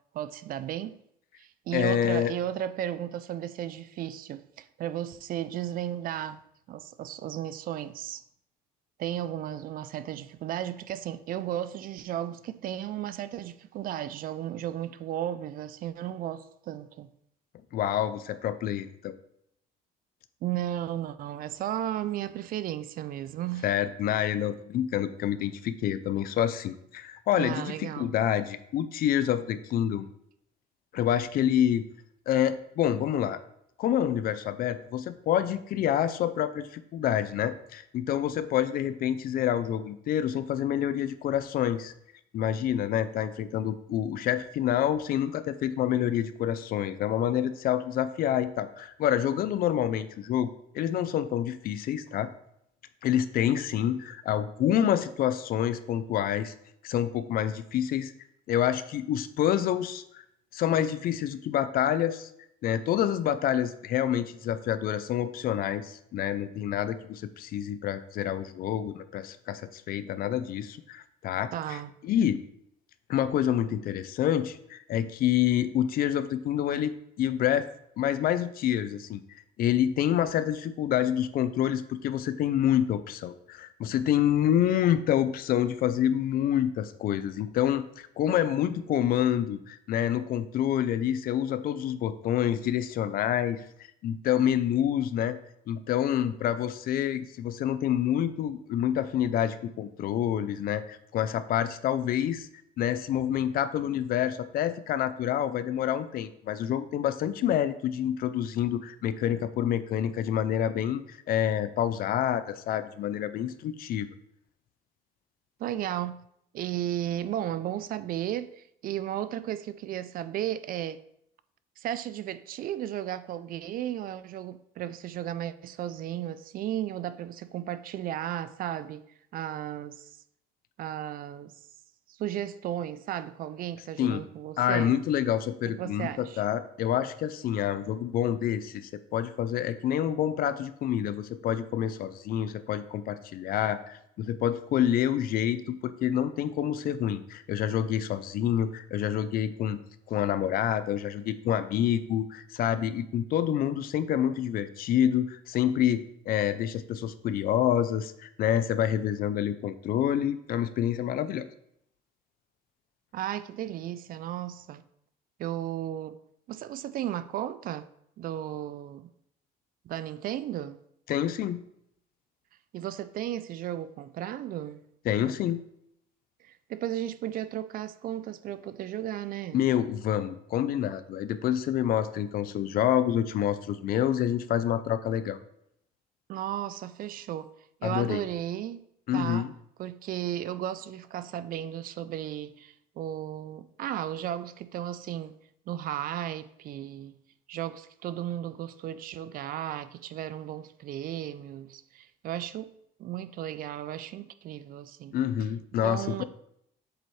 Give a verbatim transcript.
Pode se dar bem? E outra, e É, outra pergunta sobre esse edifício, para você desvendar as, as suas missões. Tem alguma uma certa dificuldade? Porque assim, eu gosto de jogos que tenham uma certa dificuldade. Jogo, jogo muito óbvio, assim, eu não gosto tanto. uau, você é pro player, então. Não, não, é só a minha preferência mesmo. Certo? Não, eu não tô brincando, porque eu me identifiquei, eu também sou assim. Olha, de Ah, legal. dificuldade, o Tears of the Kingdom, eu acho que ele. É, bom, vamos lá. Como é um universo aberto, você pode criar a sua própria dificuldade, né? Então você pode, de repente, zerar o jogo inteiro sem fazer melhoria de corações. Imagina, né? Tá enfrentando o, o chefe final sem nunca ter feito uma melhoria de corações. É uma maneira de se autodesafiar e tal. Agora, jogando normalmente o jogo, eles não são tão difíceis, tá? Eles têm sim algumas situações pontuais que são um pouco mais difíceis. Eu acho que os puzzles são mais difíceis do que batalhas, né? Todas as batalhas realmente desafiadoras são opcionais, né? Não tem nada que você precise para zerar o jogo, para ficar satisfeita, nada disso, tá? Tá. E uma coisa muito interessante é que o Tears of the Kingdom ele, e o Breath, mas mais o Tears, assim, ele tem uma certa dificuldade dos controles porque você tem muita opção. Você tem muita opção de fazer muitas coisas. Então, como é muito comando, né, no controle ali, você usa todos os botões direcionais, então menus, né? Então, para você, se você não tem muito, muita afinidade com controles, né, com essa parte, talvez, né, se movimentar pelo universo até ficar natural vai demorar um tempo, mas o jogo tem bastante mérito de ir introduzindo mecânica por mecânica de maneira bem é, pausada, sabe, de maneira bem instrutiva. Legal. E, bom, é bom saber. E uma outra coisa que eu queria saber é, você acha divertido jogar com alguém ou é um jogo para você jogar mais sozinho assim, ou dá para você compartilhar, sabe, as, as sugestões, sabe, com alguém que está jogando Sim. com Ah, é você? muito legal sua O que que você pergunta, acha? tá? Eu acho que assim, ah, um jogo bom desse, você pode fazer, é que nem um bom prato de comida, você pode comer sozinho, você pode compartilhar, você pode escolher o jeito, porque não tem como ser ruim. Eu já joguei sozinho, eu já joguei com, com a namorada, eu já joguei com um amigo, sabe? E com todo mundo sempre é muito divertido, sempre é, deixa as pessoas curiosas, né? Você vai revezando ali o controle, é uma experiência maravilhosa. Ai, que delícia, nossa. Eu. Você, você tem uma conta do da Nintendo? Tenho sim, E você tem esse jogo comprado? tenho sim. Depois a gente podia trocar as contas para eu poder jogar, né? Meu, vamos, combinado. Aí depois você me mostra então os seus jogos, eu te mostro os meus e a gente faz uma troca legal. Nossa, fechou. Eu Adorei. adorei, tá? Uhum. Porque eu gosto de ficar sabendo sobre o... ah, os jogos que estão assim no hype, jogos que todo mundo gostou de jogar, que tiveram bons prêmios. Eu acho muito legal, eu acho incrível, assim. Uhum. Nossa, Então, então.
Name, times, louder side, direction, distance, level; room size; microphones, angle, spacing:
voice 1, 0.1-1.0 1.4-6.4 6.7-8.2 9.0-17.1 20.4-23.7 27.4-28.1 71.5-71.9 115.6-116.2 116.5-121.0 121.8-129.0 129.3-130.1 130.8-131.5 132.2-135.0 135.6-136.4 163.1-164.8 165.4-166.2 166.5-167.9 168.2-169.1 169.9-170.8 172.7-174.8 176.4-179.6 186.3-187.5 187.8-188.8 189.1-189.5 189.8-195.4 195.7-197.1 197.5-202.7 203.0-205.2 205.8-206.2, right 12 dB, 55° right, 0.4 m, -34 dB
voice 2, 1.7-2.3 17.7-19.1 23.6-30.1 30.9-31.9 32.3-33.4 33.8-41.9 42.3-50.5 50.7-52.3 53.0-56.5 56.8-58.1 58.5-60.2 60.5-62.3 62.6-72.4 73.1-77.7 78.0-79.2 79.6-93.6 94.0-95.4 95.7-102.5 102.8-114.1 134.0-134.2 134.6-149.8 150.1-161.5 171.1-171.6 175.1-175.6 179.5-185.4 187.8-188.2 189.1-189.5 205.1-206.2, left 10 dB, 60° left, 0.5 m, -27 dB
7.7 x 4.1 x 3.2 m
cardioid pair, 110°, 17 cm